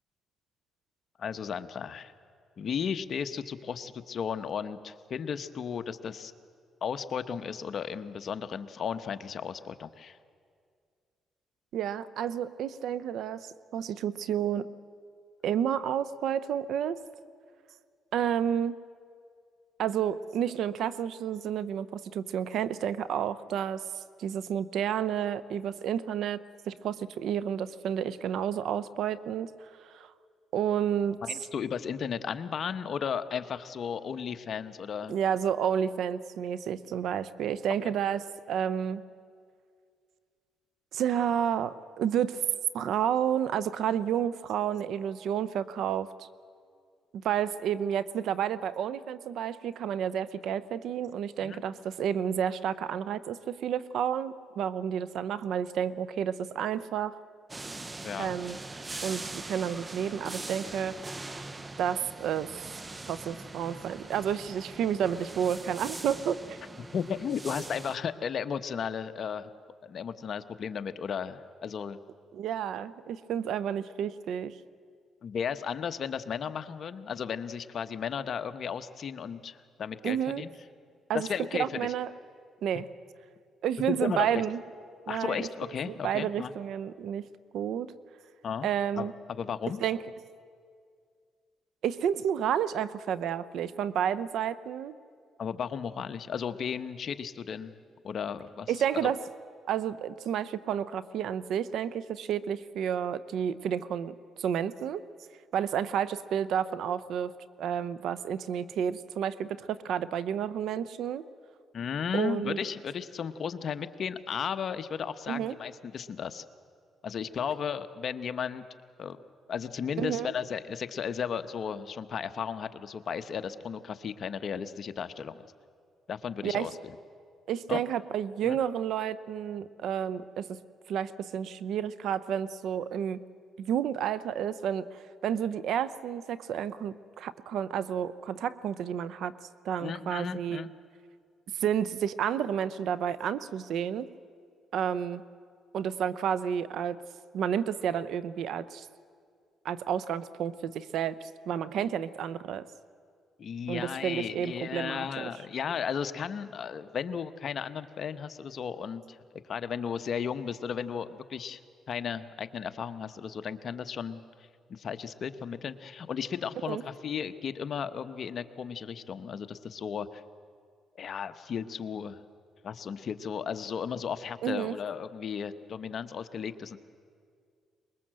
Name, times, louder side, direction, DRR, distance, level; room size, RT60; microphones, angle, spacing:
voice 1, 1.2-2.1 2.6-6.3 6.8-10.2 31.2-35.2 37.8-38.0 51.4-51.6 58.0-58.4 66.9-69.5 69.8-72.0 75.2-80.5 81.1-81.9 83.9-84.4 85.1-86.5 88.4-88.7 89.0-89.8 95.4-97.8 98.0-99.1 111.7-116.4 117.0-118.6 119.0-119.2 119.5-125.5 126.1-127.0 127.7-127.8 128.4-128.6 139.8-140.7 153.4-161.6 161.9-164.2 164.7-170.2 171.0-172.2 172.6-176.8, left 7 dB, 55° left, 10 dB, 1.0 m, -35 dB
voice 2, 11.7-14.7 15.4-17.0 18.1-18.8 19.8-26.4 26.7-29.5 29.9-30.1 30.5-31.2 35.1-39.0 40.9-42.4 42.7-46.3 47.1-57.1 58.2-58.6 59.0-60.9 61.8-62.7 63.0-66.6 72.3-74.5 80.0-80.4 81.1-81.3 81.6-82.1 82.6-82.9 83.6-84.6 85.1-87.3 87.5-87.9 88.6-89.1 89.8-90.0 91.8-94.9 98.7-99.2 99.7-105.0 105.5-107.3 107.6-111.2 112.1-112.6 115.3-115.6 120.0-120.3 126.4-126.7 127.5-130.5 130.9-133.2 133.6-134.8 135.2-139.3 139.6-140.6 141.5-144.1 144.7-145.2 145.7-147.0 147.3-148.9 149.6-152.6 153.7-155.3 166.7-166.8 174.4-174.8, right 9 dB, 75° right, 16 dB, 0.7 m, -30 dB
sound 1, 57.5-68.0, right 2 dB, 25° right, 0.8 m, -42 dB
23.5 x 21.5 x 7.6 m, 2.2 s
cardioid pair, 90°, 0 cm